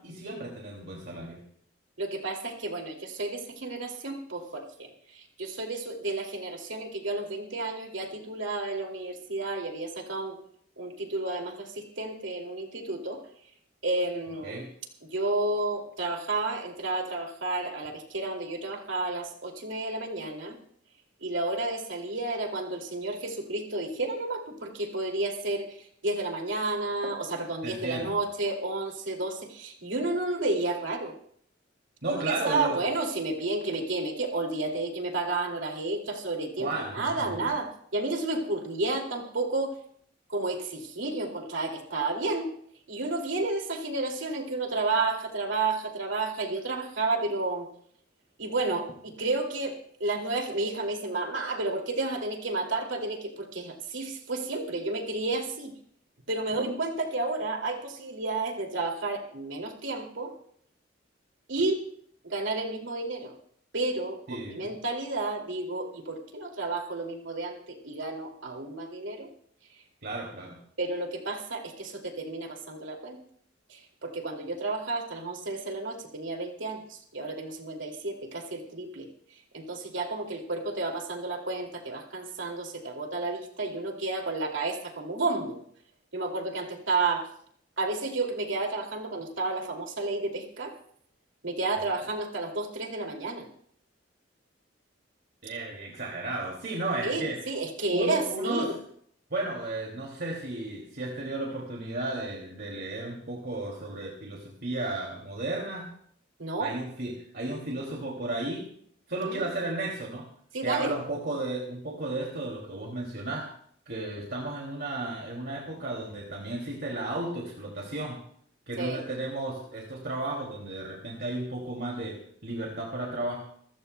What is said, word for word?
y siempre tener un buen salario. Lo que pasa es que, bueno, yo soy de esa generación, pues Jorge. Yo soy de, su- de la generación en que yo a los veinte años ya titulada de la universidad y había sacado un, un título además de asistente en un instituto. ¿Ok? Em, yo trabajaba, entraba a trabajar a la pesquera donde yo trabajaba a las ocho y media de la mañana y la hora de salida era cuando el Señor Jesucristo dijera nomás, pues, porque podría ser diez de la mañana, o sea, perdón, Te diez de la entiendo. noche, once, doce, y uno no lo veía raro. No, Uno claro, pensaba, lo... bueno, si me piden que me quede, me quede, olvídate de que me pagaban horas extras sobre tiempo, ¿Cuál? nada, nada. Y a mí no se me ocurría tampoco como exigir, yo encontraba que estaba bien. Y uno viene de esa generación en que uno trabaja, trabaja, trabaja, y yo trabajaba, pero... Y bueno, y creo que las nuevas, mi hija me dice, mamá, pero ¿por qué te vas a tener que matar para tener que...? Porque así fue siempre, yo me crié así. Pero me doy cuenta que ahora hay posibilidades de trabajar menos tiempo y ganar el mismo dinero. Pero con mi Sí. mentalidad digo, ¿y por qué no trabajo lo mismo de antes y gano aún más dinero? Claro, claro. Pero lo que pasa es que eso te termina pasando la cuenta. Porque cuando yo trabajaba hasta las once de la noche tenía veinte años y ahora tengo cincuenta y siete, casi el triple. Entonces ya como que el cuerpo te va pasando la cuenta, te vas cansando, se te agota la vista y uno queda con la cabeza como bombo. Yo me acuerdo que antes estaba, a veces yo me quedaba trabajando cuando estaba la famosa ley de pesca, me quedaba trabajando hasta las dos, tres de la mañana. Eh, exagerado. Sí, no, es Sí, que sí, es que era uno, uno, así. bueno, eh, no sé si, si has tenido la oportunidad de, de leer un poco sobre filosofía moderna. Hay un, ¿No? fi- hay un filósofo por ahí, solo quiero ¿Mm? hacer el nexo, ¿no? Sí, Que habla un dale. poco de, un poco de esto, de lo que vos mencionás, que estamos en una, en una época donde también existe la autoexplotación, que es donde Sí. tenemos estos trabajos donde de repente hay un poco más de libertad para trabajar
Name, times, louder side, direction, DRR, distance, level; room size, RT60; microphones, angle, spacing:
voice 1, 0.0-1.4 14.4-14.6 27.6-28.2 32.0-32.9 36.6-37.5 64.3-64.7 70.0-70.6 95.4-97.4 97.9-98.7 99.3-105.9 106.6-108.6 109.1-110.2 110.6-113.5 113.9-118.2 118.7-122.1 122.4-123.4, right 2 dB, 60° right, -2 dB, 2.6 m, -34 dB
voice 2, 2.0-10.4 10.8-13.2 13.8-14.6 15.1-20.6 21.2-31.1 32.1-36.7 36.9-39.8 40.3-42.5 42.9-47.7 48.4-55.7 56.3-60.3 61.5-61.8 62.2-63.3 63.7-69.3 70.8-73.2 73.7-79.1 79.5-85.6 86.1-87.3 87.8-90.7 91.4-93.5 97.0-98.8 106.4-106.7 109.3-109.5 110.5-110.9 118.8-119.0, right 2 dB, 80° right, 2 dB, 2.6 m, -31 dB
27.0 x 15.0 x 2.3 m, 0.63 s
head